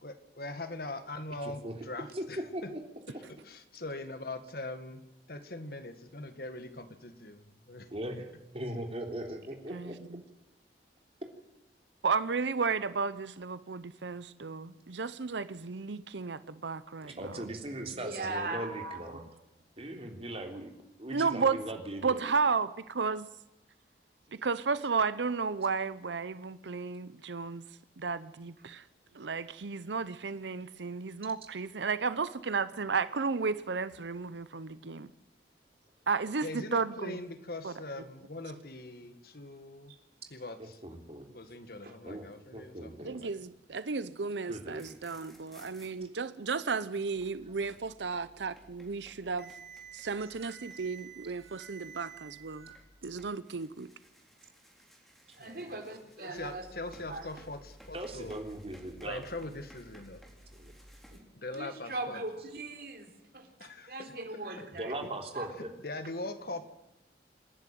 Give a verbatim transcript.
we're, we're having our annual draft. So in about um, thirteen minutes, it's going to get really competitive. But I'm really worried about this Liverpool defense, though. It just seems like it's leaking at the back right now. Until this thing starts, yeah. It's not leak now. It be like, we, no, but but how? Because because first of all, I don't know why we're even playing Jones that deep. Like, he's not defending anything. He's not creating. Like, I'm just looking at him. I couldn't wait for them to remove him from the game. Uh, is this yeah, the third playing because um, one of the two pivots was injured or something like that? I think it's I think it's Gomez that's down. But I mean, just just as we reinforced our attack, we should have simultaneously been reinforcing the back as well. It's not looking good. I think we're good. Uh, Chelsea, Chelsea have scored four. Chelsea are in trouble this season, though. The last trouble, please. The Lab has scored. They are the World Cup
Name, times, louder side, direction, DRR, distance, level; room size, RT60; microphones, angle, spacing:
voice 1, 0.0-2.7 3.3-5.0 5.3-7.9 36.4-39.9 40.3-41.0 41.3-43.3 55.4-55.7 56.2-58.4 59.0-60.2 61.3-62.2 63.6-64.1 65.6-66.7, left 2 dB, 60° left, 9 dB, 1.9 m, -42 dB
voice 2, 1.4-1.7 2.1-2.2 2.5-2.8 7.9-10.0 17.0-19.2 19.8-20.7 21.0-22.2 40.8-41.3 42.0-43.2 44.5-44.8 57.9-59.2 60.5-60.7 64.7-65.7, right 1 dB, 35° right, 4 dB, 3.3 m, -39 dB
voice 3, 9.7-10.2 12.0-17.5 21.1-21.6 22.0-23.3 24.3-27.7 28.0-28.9 29.1-35.1 36.1-37.2 37.6-37.7 43.0-49.5 49.9-52.7 53.0-53.9, right 4 dB, 90° right, 15 dB, 0.7 m, -33 dB
voice 4, 17.9-19.0 41.8-41.9 50.2-50.3 55.4-56.7 57.1-57.3 61.1-61.2 61.5-63.5 63.9-64.9 65.3-65.5, right 2 dB, 60° right, 5 dB, 3.7 m, -39 dB
sound 1, 44.8-45.9 47.1-61.2, right 3 dB, ahead, 3.7 m, -54 dB
27.5 x 11.0 x 9.2 m, 0.94 s
head